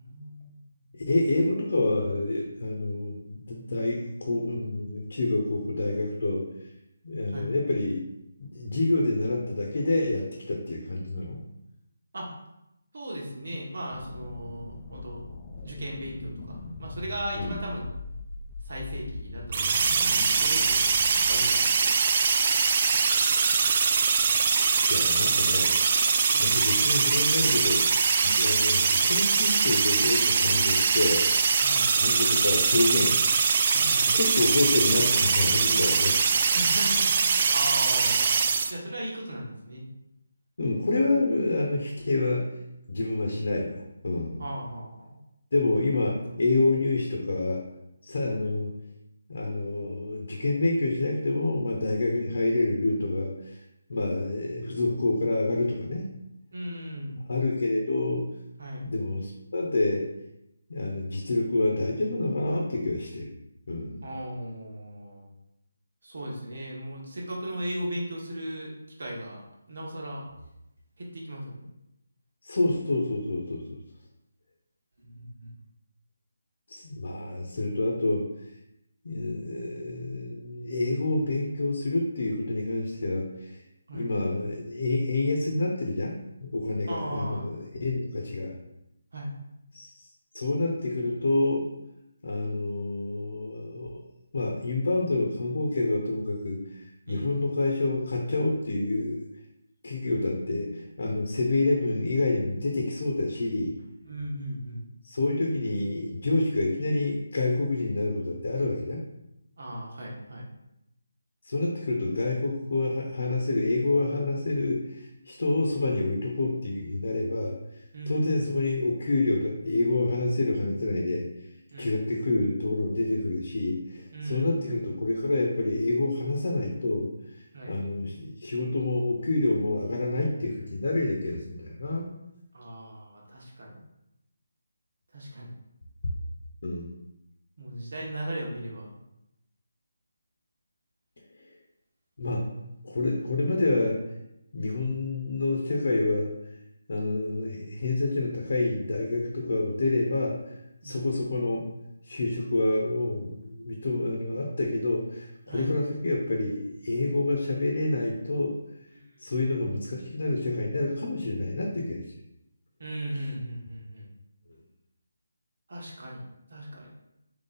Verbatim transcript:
え、英語とかは、えあの、大、こう、中学、高校、大学と、あの、はい。やっぱり授業で習っただけでやってきたっていう感じなの？あ、そうですね。まあ、その、本当受験勉強とか、まあ、それがうん。一番多分、最盛期だったと思うので、やりましたね。いや、なんかね、私別の疑問なんだけど、あの、受験システムで覚える単語って、はい。単語とか表現、結構覚えてるなって思うからね。ああ、いや、それはいいことなんですね。うん、これは、あの、否定は自分はしないの。うん。はあ、はあ、はでも今、栄養入試とか、さ、あの、あの、受験勉強しなくても、まあ、大学に入れるルートが、まあ、付属校から上がるとかね、あ。うん。あるけれど、はい。でも、だって、あの、実力は大丈夫なのかなって気がしてる。うん。ああ、そうですね。もう、せっかくの英語を勉強する機会が、なおさら減っていきますよね。そうそうそうそうそうそううんそう。まあ、それとあと、えー英語を勉強するっていうことに関しては、うん。はい。今、え円安になってるじゃん、お金が、ああの、円の価値が。はい。そうなってくると、あの、まあ、インバウンドの観光客はともかく、日本の会社を買っちゃおうっていう企業だって、あの、セブンイレブン以外にも出てきそうだし、うんうんうん。そういう時に上司がいきなり外国人になることだってあるわけじゃん。ああ、はい、はい。そうなってくると、外国語は話せる、英語は話せる人をそばに置いとこうっていうふうになれば、うん、当然そこにお給料だって英語を話せる、話せないでうん、違ってくるところも出てくるし、うん、そうなってくると、これからやっぱり英語を話さないと、はい。あのし仕事もお給料も上がらないっていうふうになるような気がするんだよな。ああ、確かに。確かに。うん。もう時代の流れを見れば。まあ、これ、これまでは日本の社会は、あの、偏差値の高い大学とかを出れば、うん、そこそこの就職はもう認め、あの、あったけど、こはい。れから先やっぱり英語が喋れないと、そういうのが難しくなる社会になるかもしれないなっていう気がしてる。うん、うん、うん、うん、うん。確かに。確かに。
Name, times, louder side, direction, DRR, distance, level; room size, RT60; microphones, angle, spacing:
voice 1, 0.0-0.9 7.3-7.5 12.1-12.3 12.9-15.2 15.6-17.9 18.6-20.8 21.2-21.9 26.3-26.6 31.6-31.9 33.7-34.2 36.5-39.9 44.4-45.2 45.9-46.4 56.5-57.2 58.6-58.9 64.0-65.3 66.0-70.2 71.0-71.7 75.0-75.5 83.9-84.1 86.9-87.4 89.1-89.3 97.1-97.4 100.0-100.7 104.0-104.8 109.6-110.5 117.9-118.5 121.7-122.0 124.1-124.8 127.5-127.7 132.5-133.8 135.1-135.5 137.6-138.9 150.8-151.1 155.5-155.7 158.9-159.4 162.8-164.1 165.7-166.2 166.5-166.9, equal, 65° right, -2 dB, 1.4 m, -37 dB
voice 2, 0.9-6.5 7.0-8.0 8.4-11.4 17.4-17.6 24.9-25.8 26.4-31.3 32.0-33.2 34.1-36.2 40.6-42.6 42.9-44.4 45.5-47.6 48.0-48.7 49.3-53.6 53.9-56.0 57.3-58.4 58.8-60.1 60.7-63.3 63.7-64.0 72.4-73.8 76.7-78.3 79.0-83.6 83.9-88.5 89.7-90.1 90.3-91.7 92.2-94.0 94.3-96.6 97.1-99.2 99.8-100.7 101.0-103.7 105.0-109.0 111.4-117.6 118.1-121.2 121.8-127.1 127.7-132.1 136.0-136.1 136.6-137.0 142.2-142.5 142.8-144.0 144.5-146.3 146.9-150.4 150.8-151.6 152.1-158.5 159.2-162.0, left 2 dB, 65° left, 0 dB, 0.9 m, -28 dB
sound 1, 13.9-21.5, left 3 dB, 25° left, 0.5 m, -40 dB
sound 2, 19.5-38.7, right 5 dB, 40° right, 0.3 m, -23 dB
4.0 x 3.1 x 4.0 m, 0.86 s
figure-of-eight pair, 160°, 0 cm